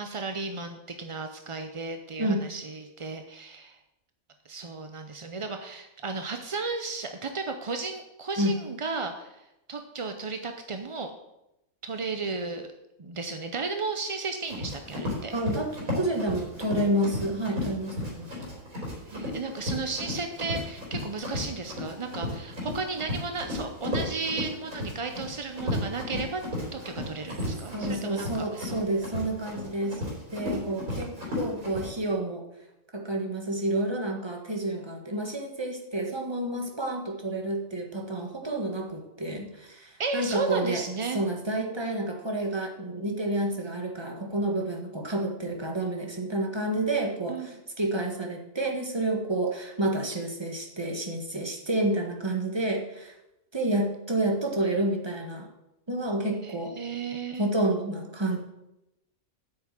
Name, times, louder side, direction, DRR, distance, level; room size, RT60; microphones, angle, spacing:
voice 1, 0.0-3.8 4.4-11.1 11.8-12.7 13.0-15.3 19.1-26.4 26.7-28.7 40.0-41.2 47.3-47.5 56.4-57.5, right 4 dB, 40° right, 6 dB, 0.4 m, -34 dB
Run, 14.5-31.9, left 1 dB, 80° right, 3.8 m, -34 dB
voice 2, 15.3-18.3 27.7-30.0 30.3-32.4 32.9-40.8 41.1-53.2 53.5-55.5 55.9-56.7 57.4-58.4, right 1 dB, 20° right, 1 dB, 1.4 m, -29 dB
8.3 x 6.6 x 7.5 m, 0.89 s
omnidirectional pair, 1.4 m